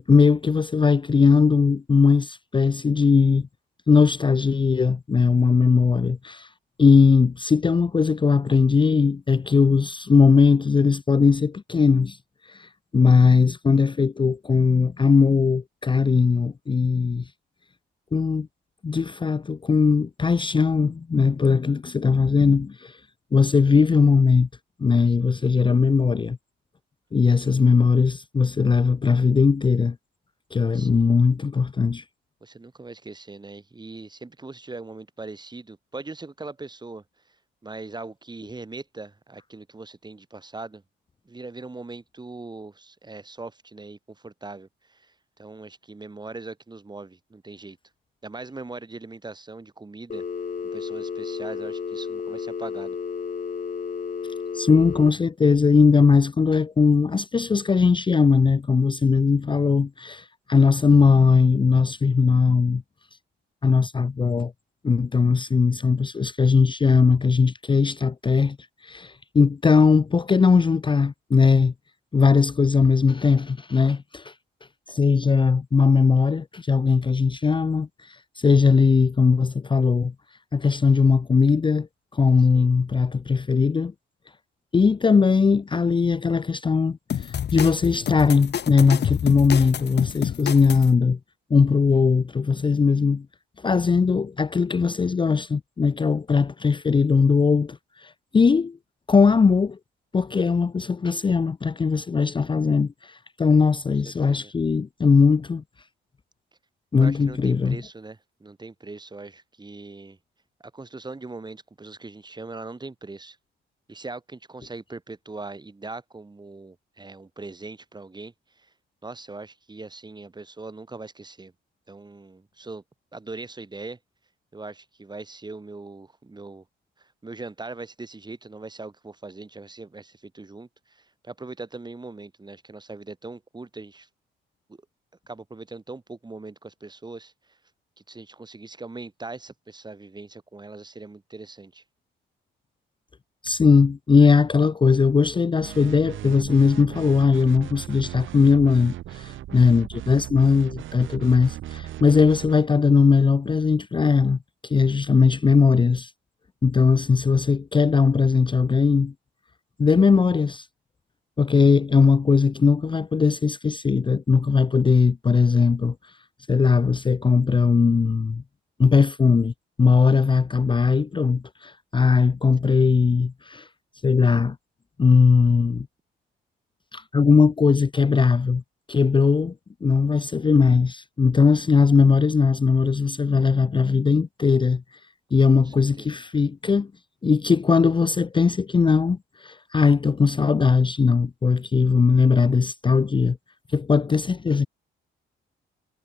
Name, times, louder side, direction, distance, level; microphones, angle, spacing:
voice 1, 0.0-3.5 3.9-6.5 6.8-12.2 12.5-17.2 18.1-18.5 18.8-23.0 23.3-24.5 24.8-26.4 27.1-30.0 30.5-32.0 54.5-62.8 63.6-64.5 64.8-68.6 68.8-71.7 72.1-74.3 74.9-80.1 80.5-81.9 82.1-83.9 84.7-91.2 91.5-93.3 93.6-98.8 99.1-99.8 100.1-105.6 106.9-107.8 143.4-156.1 156.6-159.1 159.8-160.7 161.4-166.1 166.5-168.4 168.8-169.5 169.8-173.7 174.0-174.6 175.0-175.9 176.9-178.6 178.9-179.5 179.8-184.8 185.3-186.9 187.2-193.4 193.7-194.7, left 5 dB, 25° left, 0.6 m, -19 dB
voice 2, 25.1-25.5 27.4-27.6 30.7-31.1 32.4-37.4 37.6-40.8 41.2-47.8 48.2-50.2 50.6-53.0 82.4-82.7 104.0-104.5 107.0-110.2 110.6-113.4 113.9-118.7 119.0-121.5 121.9-122.8 123.1-124.0 124.5-126.6 127.0-134.1 134.7-134.8 135.3-137.6 138.1-141.8 172.7-172.8 185.6-186.1, right 3 dB, 20° right, 6.1 m, -40 dB
Telephone, 50.1-55.1, left 6 dB, 40° left, 5.3 m, -32 dB
sound 1, 87.1-90.9, left 9 dB, 60° left, 2.6 m, -28 dB
sound 2, 145.6-152.7, right 13 dB, 80° right, 3.7 m, -38 dB
cardioid pair, 90°, 20 cm